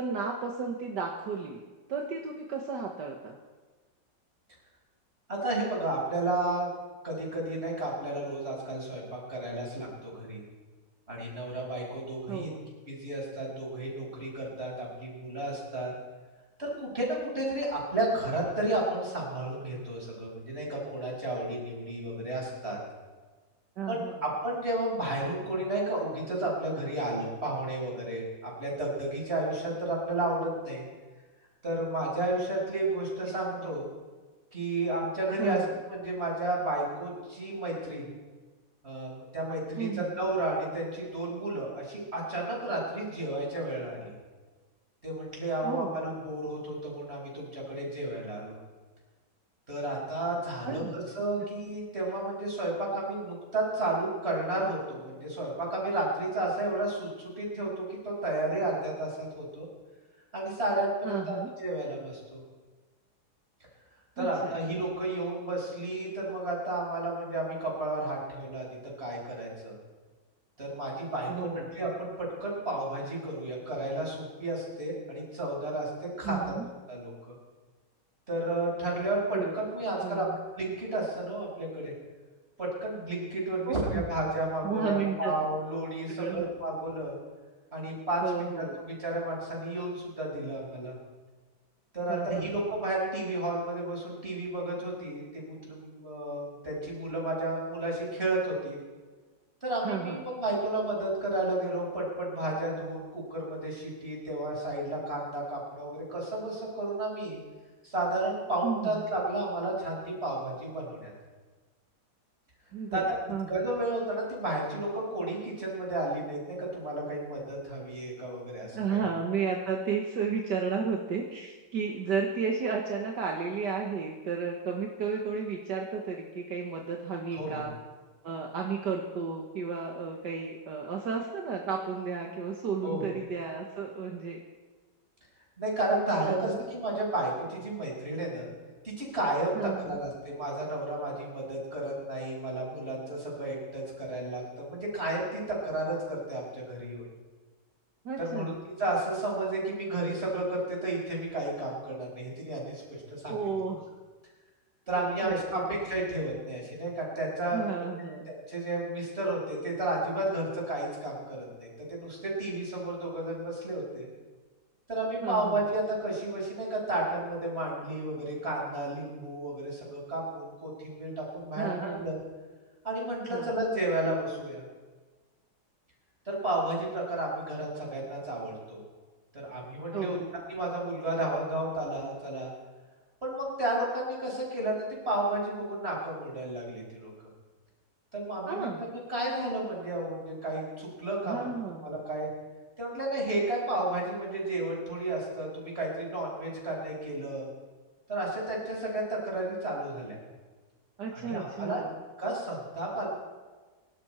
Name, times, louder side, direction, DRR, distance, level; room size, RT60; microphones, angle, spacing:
voice 1, 0.0-1.6 1.9-3.4 12.3-12.6 23.8-24.2 33.6-33.8 35.4-35.7 39.8-40.2 45.6-46.0 50.6-50.9 61.0-61.5 64.2-64.5 71.3-71.6 76.2-76.7 79.3-79.6 80.0-80.4 83.7-84.0 84.6-85.3 86.1-86.5 88.2-88.8 92.1-92.5 99.8-100.2 108.6-109.0 112.7-113.0 113.3-113.5 118.7-127.7 128.2-134.4 136.2-136.6 139.6-140.0 148.1-148.5 153.3-153.9 155.0-155.7 157.5-158.3 165.2-165.7 171.6-172.1 173.3-173.5 179.9-180.3 188.5-188.8 191.3-191.9 201.0-202.0, right 5 dB, 75° right, 1 dB, 1.9 m, -33 dB
voice 2, 5.3-6.7 7.0-10.4 11.1-12.5 12.8-15.9 16.6-22.8 23.9-30.8 31.6-33.9 34.5-38.1 38.8-44.1 45.0-48.5 49.7-59.7 60.3-62.4 64.2-68.7 69.0-69.8 70.6-76.6 76.9-77.4 78.3-81.9 82.6-87.2 87.7-88.5 88.8-90.9 91.9-98.8 99.6-107.4 107.8-111.1 112.9-113.2 113.5-119.0 127.3-127.7 132.8-133.2 135.6-138.5 138.8-147.0 148.2-153.4 154.9-157.9 158.3-164.1 164.9-172.2 172.8-174.7 176.3-178.8 179.3-180.2 180.5-182.5 183.2-187.1 188.1-191.5 191.8-192.3 192.8-197.5 198.1-200.2 201.1-201.8 202.2-203.1, right 2 dB, 35° right, -3 dB, 5.5 m, -32 dB
24.5 x 12.0 x 4.4 m, 1.3 s
omnidirectional pair, 1.9 m